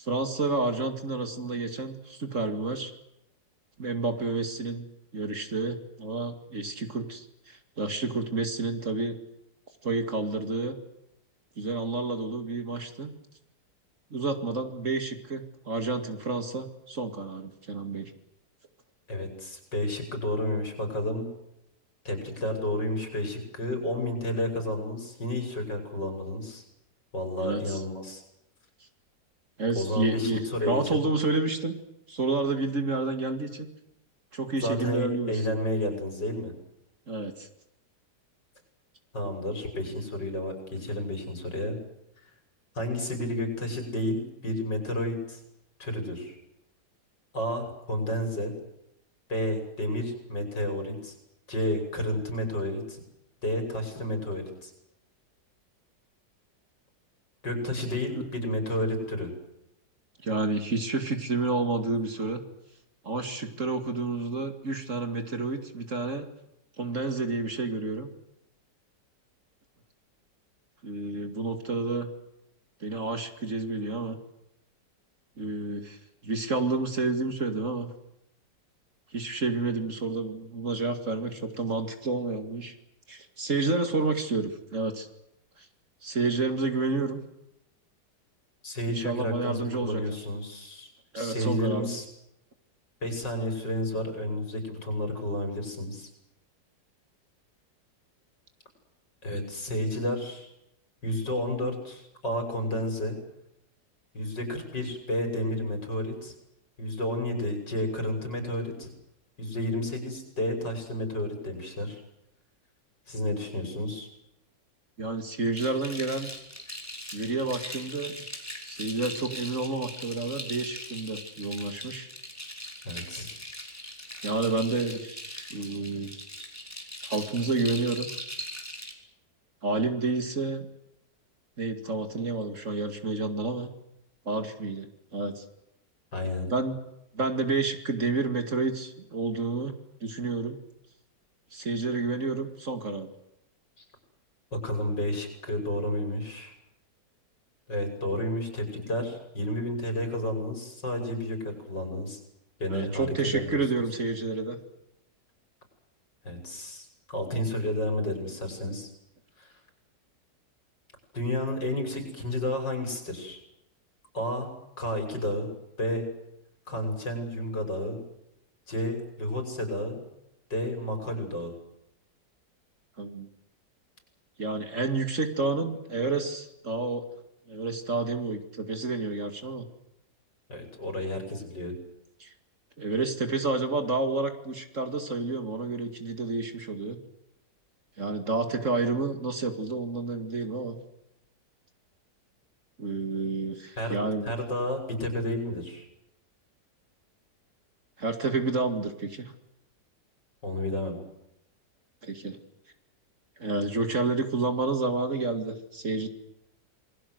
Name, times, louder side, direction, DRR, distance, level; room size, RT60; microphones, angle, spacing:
voice 1, 0.0-2.9 3.8-4.9 5.1-9.2 9.8-10.7 11.6-13.1 14.1-18.1 27.4-27.8 29.6-31.8 32.1-33.7 34.3-35.3 37.1-37.5 58.1-58.2 58.5-58.6 60.2-62.4 63.0-66.3 66.8-68.1 70.8-72.1 72.8-74.2 75.4-76.0 76.2-77.9 79.1-82.7 83.1-85.1 85.6-85.7 86.0-87.2 88.9-90.0 91.1-91.9 115.0-116.3 117.1-118.2 118.6-122.1 124.2-126.2 127.0-128.1 129.6-130.7 131.6-133.7 134.3-135.4 136.5-136.8 137.1-139.7 140.0-140.6 141.5-143.1 152.7-154.6 173.0-173.3 174.4-177.0 177.5-179.7 182.2-182.3 182.8-187.0 188.0-190.8 192.8-194.3 198.0-199.3 202.0-202.4 203.4-206.1, right 3 dB, 45° right, 7 dB, 2.6 m, -30 dB
voice 2, 19.1-21.3 22.1-26.6 27.1-28.2 29.8-31.1 34.6-36.5 39.1-41.8 42.8-45.4 45.8-46.4 47.3-48.5 49.3-51.1 51.5-53.0 53.4-54.7 57.4-59.3 88.6-92.1 93.0-96.1 99.2-100.5 101.0-103.2 104.1-106.3 106.8-108.9 109.4-112.0 113.1-114.1 122.8-123.4 136.1-136.5 143.8-143.9 144.5-146.5 147.7-152.2 152.6-153.6 156.2-158.9 159.4-159.5 161.1-163.4 164.1-164.5 164.8-165.5 165.8-166.1 166.7-168.0 168.7-170.0 170.5-171.5 180.5-181.7 193.8-194.0 194.2-195.9 200.4-201.0, left 1 dB, 75° left, 5 dB, 7.1 m, -31 dB
sound 1, 115.5-128.9, equal, 10° left, 4.5 m, -41 dB
28.0 x 21.0 x 8.0 m, 0.83 s
omnidirectional pair, 1.9 m